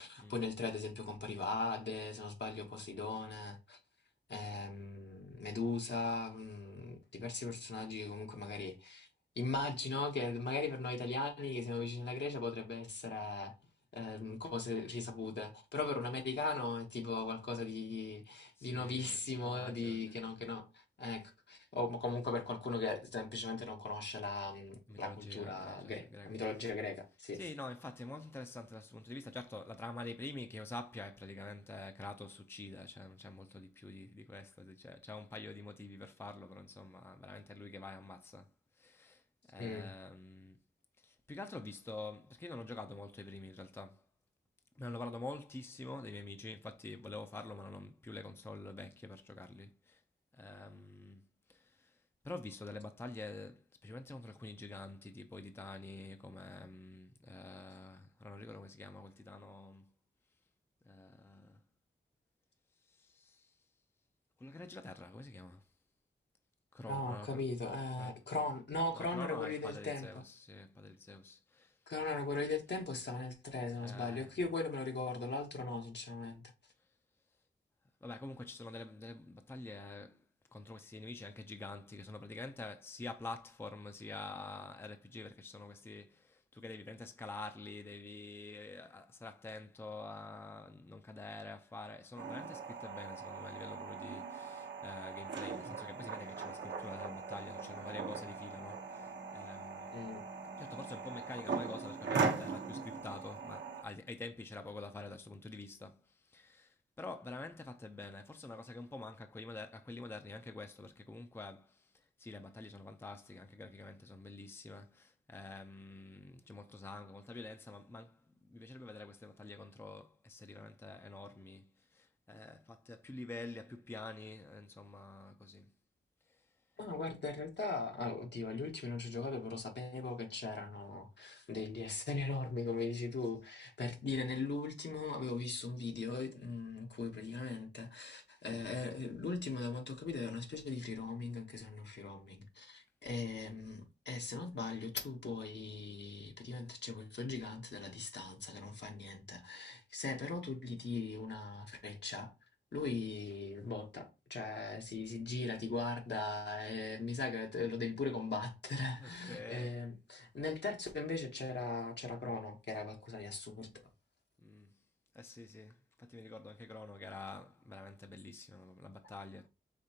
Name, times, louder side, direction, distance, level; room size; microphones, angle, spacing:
voice 1, 0.0-3.8 4.3-9.1 9.4-13.5 13.9-27.5 39.6-39.9 66.9-70.2 71.9-76.4 99.9-100.2 126.8-152.3 152.7-163.7, left 3 dB, 65° left, 1.0 m, -39 dB
voice 2, 18.6-19.2 19.5-20.1 24.9-26.3 27.3-38.5 38.8-39.2 39.5-40.6 41.0-44.0 44.8-50.0 50.4-51.2 51.5-51.9 52.2-59.9 60.9-61.6 63.0-63.5 64.4-65.6 66.7-67.4 68.0-68.1 68.9-71.7 73.8-74.3 78.0-80.2 80.5-100.0 100.6-106.0 106.3-111.8 112.2-118.2 118.5-121.7 121.9-125.7 159.0-159.8 164.4-164.7 165.1-169.5, left 2 dB, 10° left, 0.4 m, -48 dB
sound 1, 92.2-103.8, right 4 dB, 70° right, 0.9 m, -40 dB
5.0 x 3.6 x 2.8 m
wide cardioid pair, 115°, 19 cm